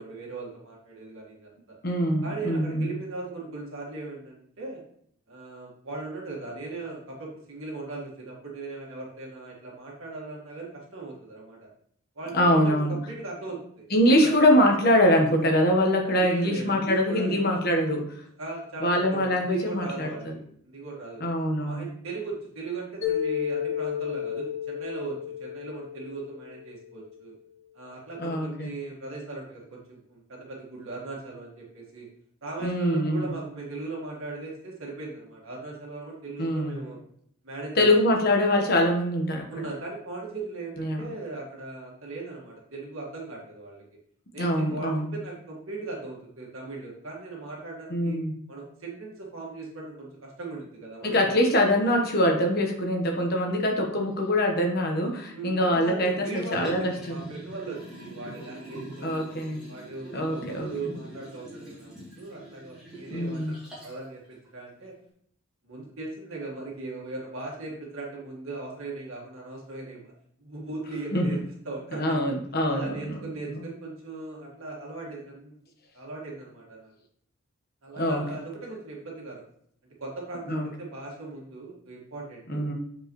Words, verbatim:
వేరే వాళ్ళతో మాట్లాడేది గానీ ఇదంతా. హ్మ్. కానీ హ్మ్. అక్కడికెళ్ళిపోయిన తర్వాత కొన్ని కొన్ని సార్లు ఏమైందంటే ఆహ్, వాడున్నాడు కదా! నేనే అప్పుడప్పుడు సింగిల్‌గా ఉండాల్సొచ్చేది. అప్పుడు నేను ఎవరితోనైనా ఇట్లా మాట్లాడాలన్నా గానీ కష్టం అవుతదనమాట. వాళ్ళకి ఇంగ్లీష్ అవునవును. కంప్లీట్‌గా అర్థమవుతది. ఇంగ్లీష్ కూడా వాళ్ళేమంటారో మాట్లాడరనుకుంటా గదా! వాళ్ళక్కడ లేదు. ఇంగ్లీష్ హిందీ మాట్లాడరు, కూడా హిందీ మాట్లాడరు. ఆ! చాలా వాళ్ళ తక్కువ. మా హిందీ లాంగ్వేజే కూడా రాదు మాట్లాడతారు. వాళ్ళకి. హిందీ కూడా రాదు. మహా అవునవును. అయితే తెలుగొచ్చు. తెలుగంటే మళ్ళీ అన్ని ప్రాంతాల్లో గాదు. చెన్నైలో వచ్చు. చెన్నైలో మనం తెలుగుతో మేనేజ్ చేసుకోవచ్చు. ఆహ్, అట్లా కొన్ని ఓకే. కొన్ని ప్రదేశాలుంటాయి కదా! కొంచెం పెద్ద పెద్ద గుడులు అరుణాచలం అని చెప్పేసి. రామేశ్వరం హ్మ్. అప్పుడు హ్మ్. కూడా మాకు మేము తెలుగులో మాట్లాడేస్తే సరిపోయిందనమాట. అరుణాచలంలో కూడా తెలుగుతో హ్మ్. మేము మేనేజ్ తెలుగు చేసేసాం. మాట్లాడే వాళ్ళు చాలా మందుంటారక్కడ. ఉన్నారు. కానీ పాండిచ్చేరిలో ఏంటంటే, యాహ్! అక్కడ అంత లేదనమాట. తెలుగు అర్థం కాట్లేదు వాళ్ళకి. నేను చె అవును. వాళ్ళు అవును. చెప్పేది నాకు కంప్లీట్‌గా అర్థమవుతది తమిళ్. కానీ నేను మాట్లాడడానికి హ్మ్. మనం సెంటెన్స్ ఫార్మ్ చేసుకోవడానికి కొంచెం కష్టంగా ఉండిద్ది కదా! మీకు మనకి. అట్‌లీస్ట్ అదన్నా వచ్చు అర్థం చేసుకునేంత. కొంతమందికయితే ఒక్క ముక్క కూడా అర్థం గాదు. హ్మ్. ఇంక అంటే నాకు వాళ్ళకైతే వీడి అసలు వల్ల చాలా వచ్చింది. మా కష్టం. ఫ్రెండ్ వల్ల వచ్చింది. వాడి లాంగ్వేజు, ఓకే. వాడు ఓకే. అప్పుడప్పుడు ఓకే. మాట్లాడుతా ఉంటాడు కదా! నా ముందు. అట్లాగా నేనే హ్మ్. వాడిని పదాలు నేర్పించరా అంటే, ముందు తెలిసిందేగా మనకి ఏమైనా భాష నేర్పించరా అంటే ముందు అవసరమైనవి కాకుండా అనవసరమైనవి బ బూ బూతులు ఇయన్నీ నేర్పిస్తా ఉంటారు. అవును. అలా అవునవును. నేర్చుకొని, అవును. నేర్చుకొని కొంచెం అట్లా అలవాటైంది. కన్ అలవాటయిందనమాట నాకు. అలాగా ఓకే. అదొకటే కొంచెం ఇబ్బందికరం. అంటే కొత్త ఓకే. ప్రాంతానికెళ్తే భాష ముందు ఇంపార్టెంటు. హ్మ్.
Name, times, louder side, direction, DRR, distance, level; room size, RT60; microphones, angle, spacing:
voice 1, 0.0-1.7 2.2-4.8 5.3-11.6 12.1-12.3 12.6-13.8 14.2-14.3 16.2-17.6 18.4-20.3 20.6-21.2 21.6-27.3 27.7-32.1 32.4-37.0 37.4-37.9 39.5-43.8 44.3-48.2 48.5-51.3 55.3-59.2 59.7-64.9 65.6-70.1 70.4-72.2 72.7-75.6 75.9-76.9 77.8-79.4 80.0-82.7, right 3 dB, 70° right, -2 dB, 1.8 m, -38 dB
voice 2, 1.8-2.9 12.3-12.9 13.9-18.1 18.8-20.3 21.2-21.8 28.2-28.7 32.6-33.3 36.4-36.8 37.7-39.6 40.8-41.0 44.4-45.1 47.9-48.3 51.0-57.3 59.0-59.6 60.1-60.9 63.1-63.5 71.1-71.3 71.9-73.1 73.5-73.6 78.0-78.2 80.5-80.7 82.5-82.7, left 1 dB, 45° left, 2 dB, 1.1 m, -24 dB
Mallet percussion, 23.0-27.2, left 9 dB, 60° left, 1.9 m, -32 dB
Liquid, 56.3-64.0 64.4-64.5, right 1 dB, 5° right, 2.6 m, -43 dB
7.7 x 4.8 x 3.1 m, 0.65 s
head